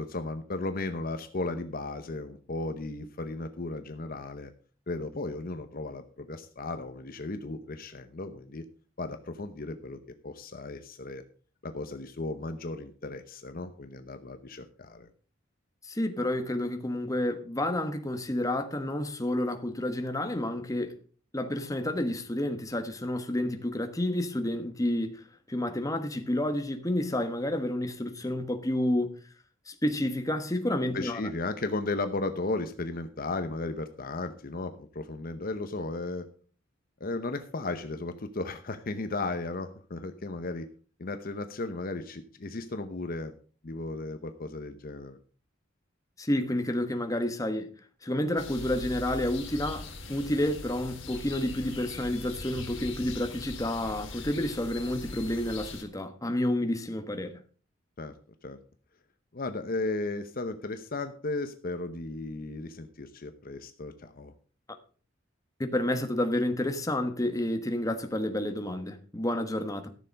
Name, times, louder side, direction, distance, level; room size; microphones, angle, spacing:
voice 1, 0.0-4.5 4.9-8.6 9.0-11.2 11.6-15.1 30.9-36.3 37.0-40.7 41.0-43.3 43.6-45.2 58.0-58.1 58.4-58.6 59.3-64.3, left 2 dB, 50° left, 0.8 m, -35 dB
voice 2, 15.8-20.9 21.3-29.2 29.7-31.2 46.2-47.7 48.0-57.4 65.6-69.9, left 1 dB, 20° left, 1.3 m, -30 dB
sound 1, 48.4-55.8, left 2 dB, 70° left, 2.7 m, -41 dB
13.5 x 6.9 x 5.2 m
head